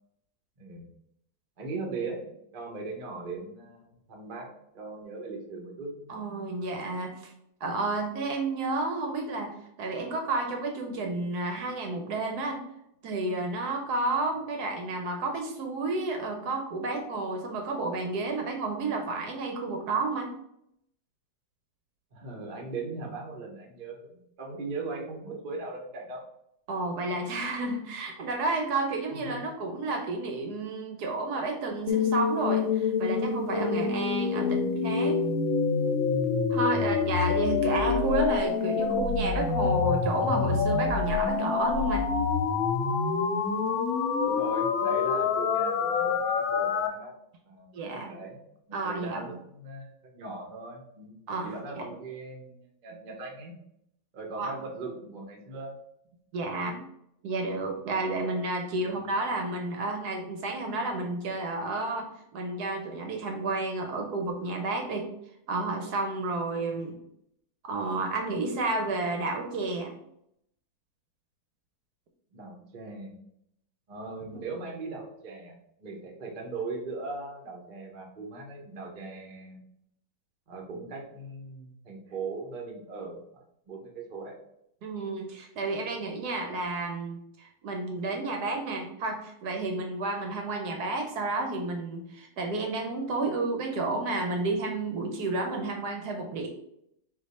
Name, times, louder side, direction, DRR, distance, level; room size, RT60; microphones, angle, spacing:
voice 1, 1.6-4.5 4.7-6.1 22.1-26.2 29.1-29.4 34.4-34.6 36.7-37.0 44.2-47.1 47.5-48.4 48.7-51.2 51.4-53.5 54.1-55.8 58.8-59.1 72.3-73.1 73.9-75.5 75.8-79.6 80.5-83.2 83.7-84.3, right 3 dB, 85° right, 0 dB, 0.4 m, -39 dB
voice 2, 6.1-7.3 7.6-9.5 9.8-12.6 13.0-20.3 26.7-35.2 36.5-42.0 47.7-48.1 48.7-49.2 51.3-51.9 54.4-54.5 56.3-56.8 57.2-62.0 62.3-65.1 65.5-66.9 67.6-69.9 84.8-96.5, right 2 dB, 70° right, 3 dB, 0.9 m, -31 dB
sound 1, 31.9-46.9, left 5 dB, 80° left, 1.3 m, -26 dB
4.3 x 2.4 x 4.1 m, 0.76 s
omnidirectional pair, 2.2 m